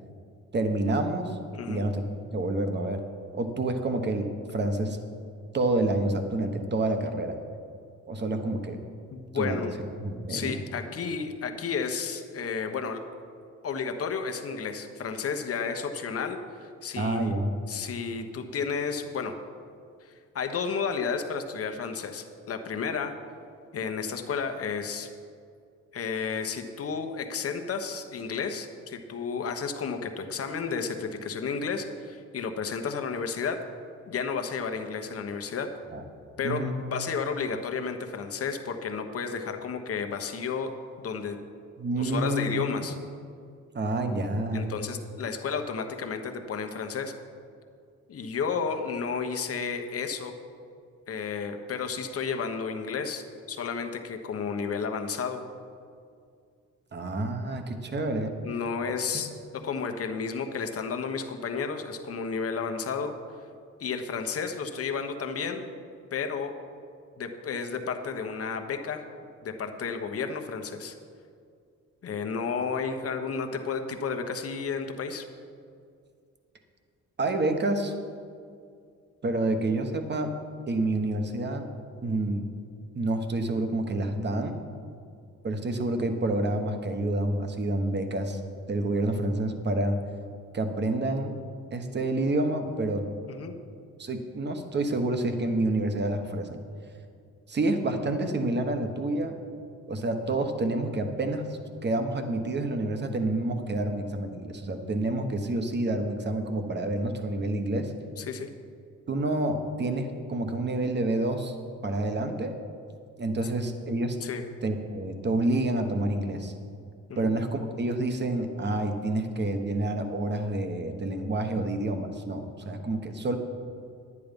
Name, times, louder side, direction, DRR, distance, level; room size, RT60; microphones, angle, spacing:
voice 1, 0.5-1.4 1.7-2.0 2.3-3.0 3.3-5.0 5.5-7.4 8.1-8.8 9.3-9.6 10.0-10.6 17.0-17.5 35.9-36.0 36.4-36.7 41.8-42.6 43.7-44.7 56.9-58.3 77.2-77.9 79.2-80.3 80.7-81.7 82.0-82.4 82.9-84.6 85.4-88.4 88.7-90.0 90.5-91.3 91.7-93.1 94.0-96.6 97.5-99.4 99.9-101.5 101.8-107.9 109.1-111.5 111.8-112.5 113.2-114.2 114.6-116.5 117.2-123.4, right 2 dB, 35° right, 6 dB, 1.3 m, -28 dB
voice 2, 9.1-9.8 10.3-13.0 13.6-17.3 17.7-19.3 20.0-23.1 23.7-25.1 25.9-33.6 34.1-35.7 36.4-40.7 41.0-41.4 42.0-43.0 44.5-47.1 48.1-50.4 51.1-55.4 58.4-63.1 63.8-65.7 66.1-66.5 67.2-69.0 69.4-71.0 72.0-75.3 93.3-93.5 108.2-108.5 114.2-114.4 117.1-117.3, left 5 dB, 50° left, 5 dB, 1.1 m, -32 dB
10.5 x 9.7 x 5.3 m, 2.3 s
cardioid pair, 90°, 30 cm